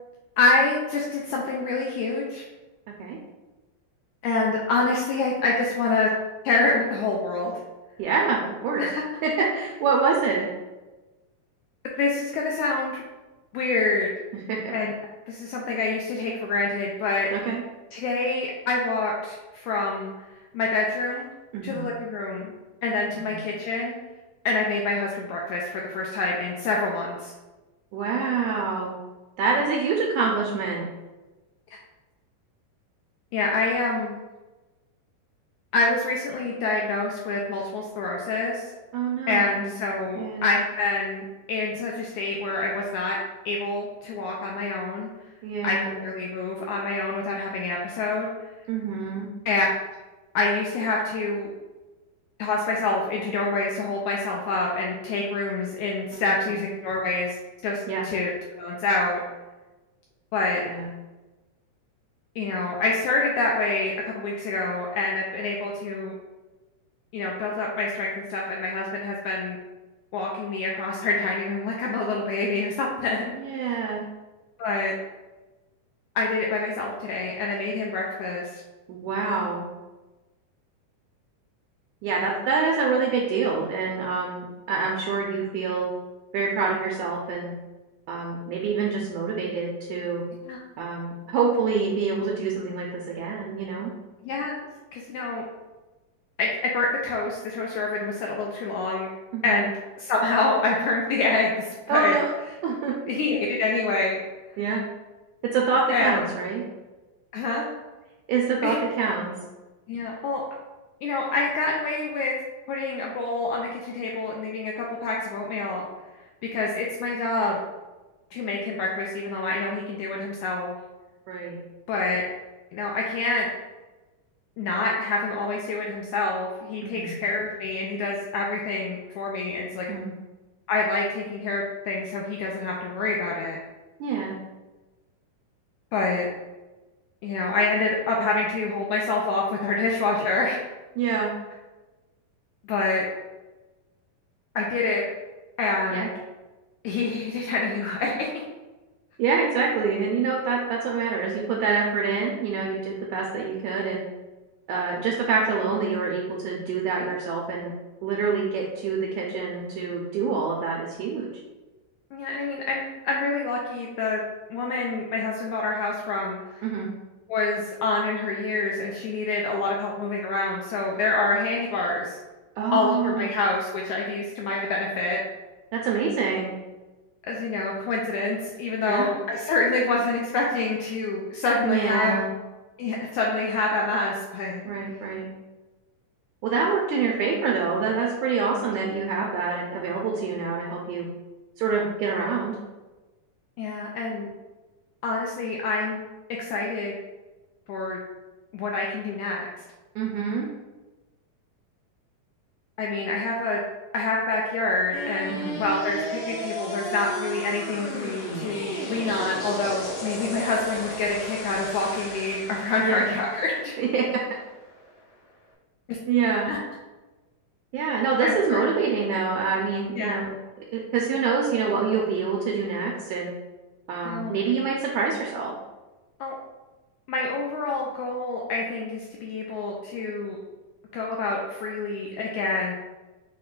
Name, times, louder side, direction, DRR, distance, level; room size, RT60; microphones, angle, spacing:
voice 1, 0.4-2.4 4.2-6.1 6.4-7.5 8.8-9.0 12.0-13.0 13.5-14.1 14.7-14.9 15.3-17.3 17.9-20.2 20.5-21.3 21.6-22.5 22.8-24.0 24.4-27.3 33.3-34.2 35.7-38.6 39.3-43.2 43.4-45.1 45.6-48.3 49.4-49.7 50.3-51.5 52.4-57.4 57.6-58.3 58.6-59.2 60.3-60.6 62.4-66.1 67.1-69.6 70.1-73.8 74.6-74.9 76.1-78.6 90.4-90.6 94.2-94.7 94.9-95.4 96.4-99.1 99.4-99.7 100.0-102.2 103.1-104.2 105.9-106.2 107.3-107.7 108.6-108.7 109.9-110.4 111.0-112.3 112.7-115.8 116.5-117.6 118.3-120.7 121.9-122.2 122.7-123.5 124.6-129.9 130.7-133.6 135.9-136.3 137.2-140.6 142.6-143.1 144.5-145.1 145.6-146.1 146.8-148.3 162.1-164.2 164.5-166.6 167.3-172.2 172.7-175.2 177.3-182.2 182.8-184.6 193.6-194.3 195.0-196.0 196.4-196.9 197.7-198.0 198.5-199.4 202.8-203.6 203.9-213.8 215.9-216.0 216.5-216.6 218.2-218.6 220.0-220.2 224.0-224.5 226.2-226.4 227.1-230.4 230.9-232.7, left 3 dB, 80° left, -1 dB, 1.7 m, -26 dB
voice 2, 8.0-8.8 9.2-10.5 14.5-14.7 17.3-17.6 21.5-21.9 27.9-29.0 29.4-30.9 38.9-39.7 40.2-40.5 45.4-46.0 48.7-49.3 56.1-56.3 57.9-58.1 60.6-60.9 73.3-74.0 78.9-79.7 82.0-85.9 86.3-87.5 88.1-90.2 90.8-93.9 99.3-99.6 101.9-102.3 102.6-102.9 104.6-104.8 105.4-106.6 108.3-109.3 121.3-121.6 126.8-127.1 129.9-130.1 134.0-134.4 141.0-141.3 145.9-146.1 149.2-154.0 154.7-157.7 158.0-161.3 166.6-166.9 172.6-173.3 175.7-176.6 178.9-179.1 181.6-182.3 184.7-185.3 186.4-191.1 191.6-192.6 200.0-200.5 205.3-205.6 212.8-213.1 213.8-214.2 216.1-216.5 217.7-220.3 220.7-223.3 223.9-225.5, right 5 dB, 80° right, -1 dB, 1.8 m, -26 dB
sound 1, 204.9-215.0, equal, 65° left, 1.6 m, -34 dB
6.4 x 2.2 x 3.7 m, 1.1 s
omnidirectional pair, 3.9 m